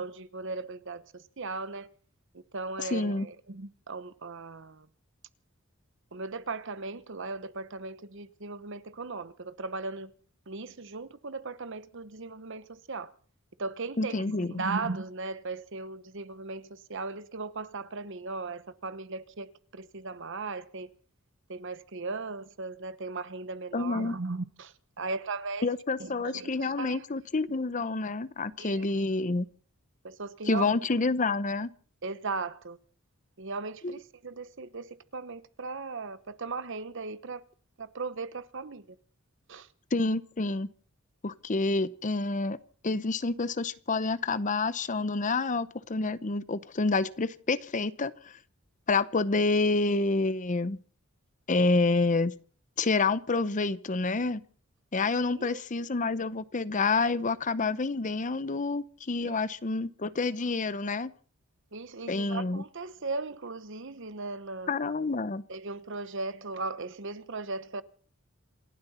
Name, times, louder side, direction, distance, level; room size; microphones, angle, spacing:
voice 1, 0.0-1.9 2.5-4.9 6.1-10.1 10.5-13.1 13.6-20.9 21.5-25.7 26.0-27.0 28.6-29.0 30.0-30.7 32.0-32.8 33.4-37.4 37.8-38.9 39.5-39.7 55.3-55.6 59.2-59.4 61.7-64.7 65.5-67.8, right 3 dB, 60° right, 1.0 m, -37 dB
voice 2, 2.8-3.3 14.0-14.5 23.7-24.2 25.6-29.5 30.5-31.7 33.8-33.9 39.9-40.7 41.2-42.6 42.8-48.3 48.9-50.8 51.5-52.3 52.8-54.4 54.9-61.1 62.1-62.6 64.7-65.4, left 3 dB, 35° left, 0.7 m, -28 dB
27.5 x 12.0 x 4.3 m
head